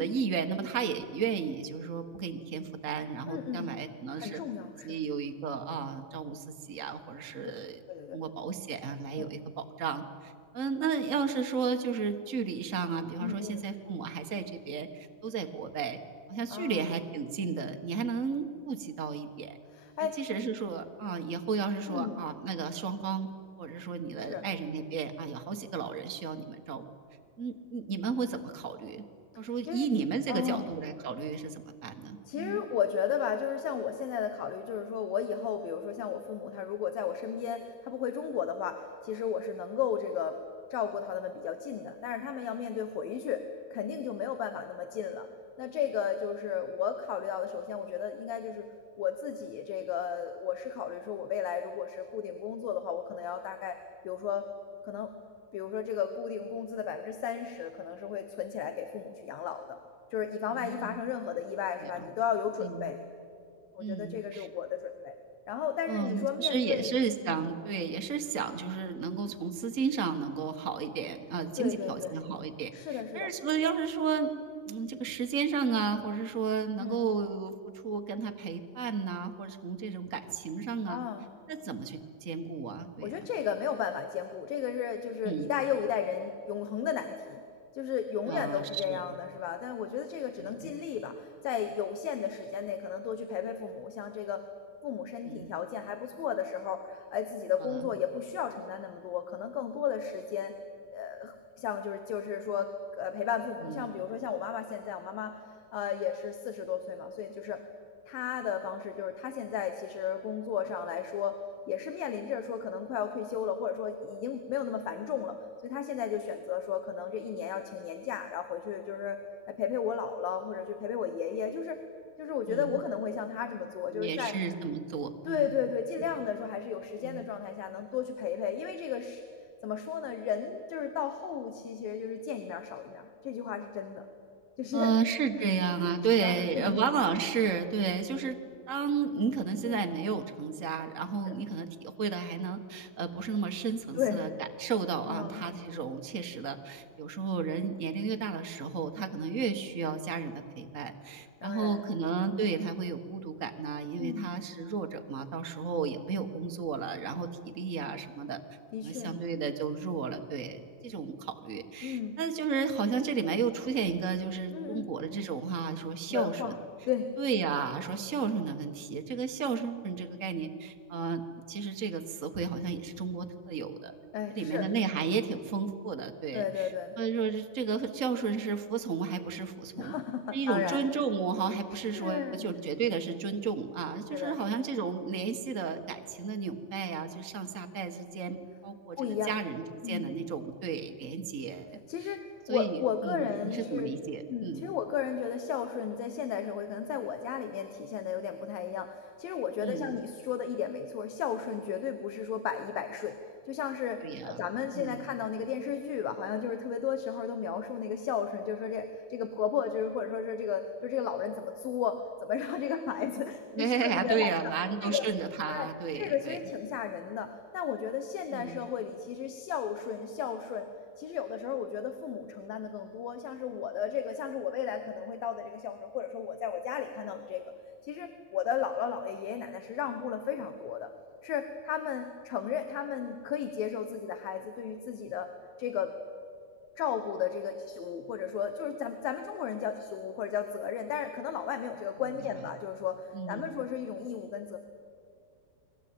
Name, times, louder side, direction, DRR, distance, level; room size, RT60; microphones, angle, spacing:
voice 1, 0.0-4.4 4.8-7.8 8.1-16.0 16.3-19.6 20.2-23.3 23.6-26.8 27.4-29.0 29.4-32.6 60.5-61.0 61.8-62.1 62.6-62.9 63.8-64.5 65.9-74.3 74.7-77.5 77.8-81.0 81.5-83.3 85.2-85.5 88.3-89.0 90.4-90.7 95.2-95.5 97.6-97.9 103.6-103.9 122.5-122.8 123.9-125.5 127.0-127.2 134.7-138.4 138.7-157.3 157.5-158.4 158.8-166.5 167.2-171.2 171.5-173.9 174.3-176.7 177.0-179.9 180.3-191.8 192.5-194.7 199.6-199.9 204.0-204.4 204.7-205.0 213.5-216.4 218.3-218.6 243.1-243.6, right 6 dB, 60° right, 6 dB, 0.8 m, -33 dB
voice 2, 3.3-3.7 4.2-5.0 7.9-8.2 9.2-9.3 13.2-13.6 16.5-16.9 19.7-20.2 21.9-22.2 24.2-24.5 29.4-29.9 30.3-30.7 32.3-40.4 40.7-43.4 43.7-45.3 45.6-48.7 49.0-53.8 54.0-54.5 54.8-55.1 55.5-59.8 60.1-63.0 63.8-65.1 65.5-66.9 67.2-67.4 71.6-72.1 72.7-73.3 76.8-77.0 80.9-81.3 83.0-87.4 87.7-94.4 94.8-100.6 100.9-105.4 105.7-107.6 108.1-111.4 111.7-115.4 115.6-119.2 119.5-121.8 122.2-124.4 125.2-129.2 129.6-134.1 134.6-134.9 135.4-135.5 136.2-136.9 139.6-139.8 141.3-141.4 144.0-144.2 145.1-145.4 151.4-151.8 154.0-154.3 158.7-159.2 161.8-162.2 164.5-164.9 166.1-166.6 166.8-167.1 168.0-168.1 174.1-174.7 176.3-177.0 179.8-180.8 182.0-182.5 184.1-184.4 189.0-189.3 189.8-190.0 191.9-193.9 194.3-203.2 203.5-214.5 214.8-215.1 215.5-215.7 215.9-220.7 221.0-227.4 227.8-230.9 231.2-235.3 235.6-235.9 236.8-244.6, left 8 dB, 90° left, 8 dB, 2.9 m, -34 dB
29.5 x 22.5 x 8.8 m, 2.4 s
omnidirectional pair, 3.9 m